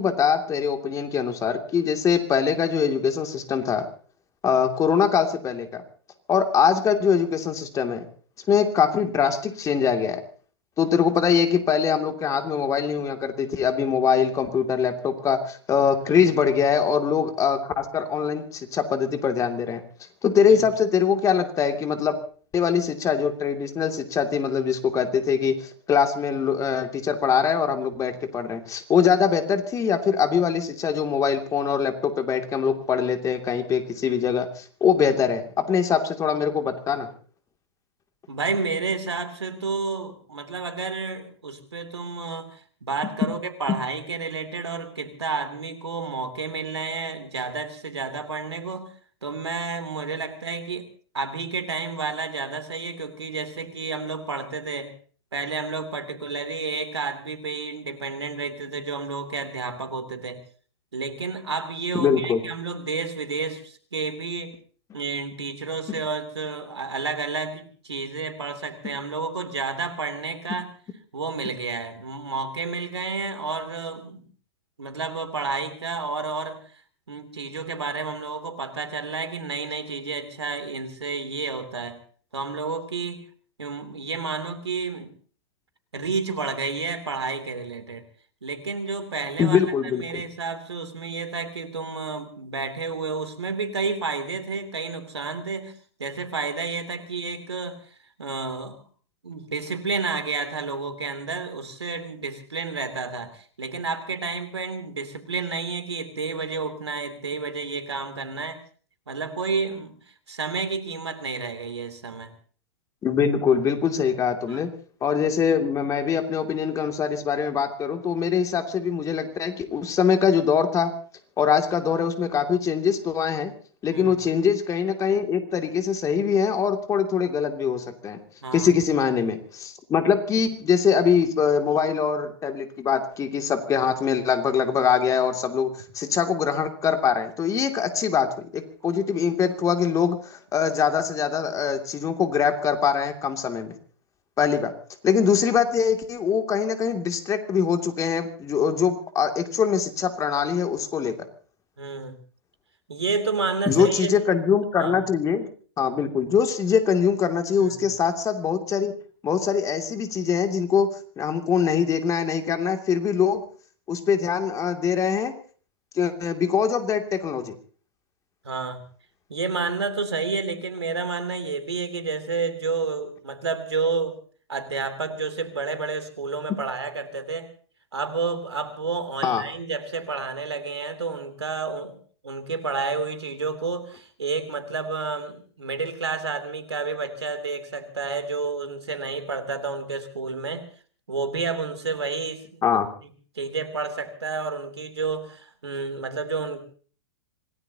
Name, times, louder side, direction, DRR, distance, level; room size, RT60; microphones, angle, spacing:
voice 1, 0.0-3.9 4.4-5.8 6.3-8.1 8.5-10.2 10.8-19.8 20.2-22.2 22.5-37.1 61.9-62.4 65.9-66.0 89.4-90.2 113.0-114.7 115.0-120.9 121.4-123.5 123.8-128.2 128.5-143.8 144.4-144.7 145.0-151.2 153.7-155.5 155.8-158.9 159.2-163.4 163.9-165.3 165.9-167.5 179.2-179.4 192.6-192.9, left 7 dB, 25° left, 5 dB, 2.6 m, -23 dB
voice 2, 38.3-48.9 49.2-50.9 51.1-54.9 55.3-60.4 60.9-64.6 64.9-70.7 71.1-74.3 74.8-76.6 77.1-82.0 82.3-83.2 83.6-85.1 85.9-88.0 88.4-89.6 89.9-95.7 96.0-97.8 98.2-98.8 99.2-108.6 109.1-109.9 110.3-112.3 114.5-114.6 123.9-124.2 128.4-128.7 151.8-152.2 152.9-154.3 154.8-154.9 157.6-157.8 168.4-168.8 169.3-174.2 174.5-177.5 177.9-182.0 182.2-190.7 191.1-192.6 193.4-196.7, right 4 dB, 85° right, 9 dB, 3.0 m, -30 dB
27.0 x 18.5 x 2.9 m, 0.42 s
hypercardioid pair, 110°, 14 cm